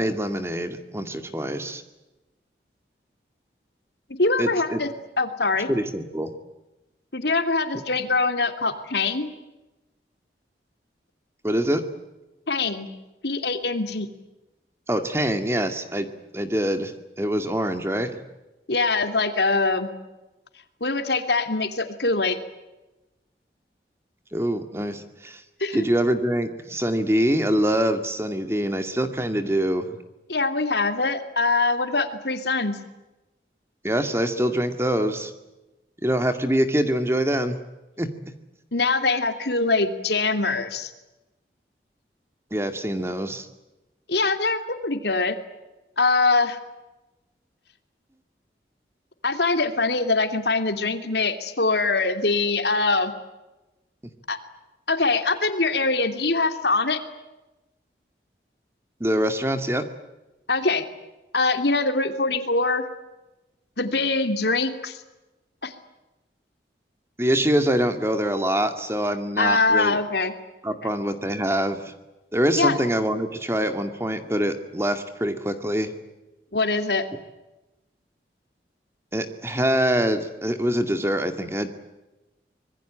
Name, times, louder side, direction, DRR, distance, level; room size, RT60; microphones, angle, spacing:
voice 1, 0.0-1.8 4.4-4.8 5.7-6.3 11.4-11.8 14.9-16.1 16.3-16.9 17.2-18.2 24.3-25.4 25.7-29.9 33.8-35.3 36.0-37.6 38.0-38.1 42.5-43.5 59.0-59.8 67.2-70.0 70.6-71.9 72.3-75.9 79.1-81.7, equal, 15° right, 8 dB, 2.1 m, -24 dB
voice 2, 4.2-4.9 5.2-5.7 7.1-9.3 12.5-12.9 13.2-14.1 18.7-19.9 20.8-22.4 25.6-25.8 30.3-32.8 38.7-40.9 44.1-45.4 46.0-46.6 49.2-53.1 54.3-54.4 54.9-57.0 60.5-60.9 61.3-62.9 63.8-65.0 65.6-65.7 69.4-70.3 70.8-70.9 72.6-72.8 76.5-77.1, left 3 dB, 75° left, 8 dB, 2.8 m, -23 dB
26.0 x 21.5 x 9.1 m, 1.0 s
head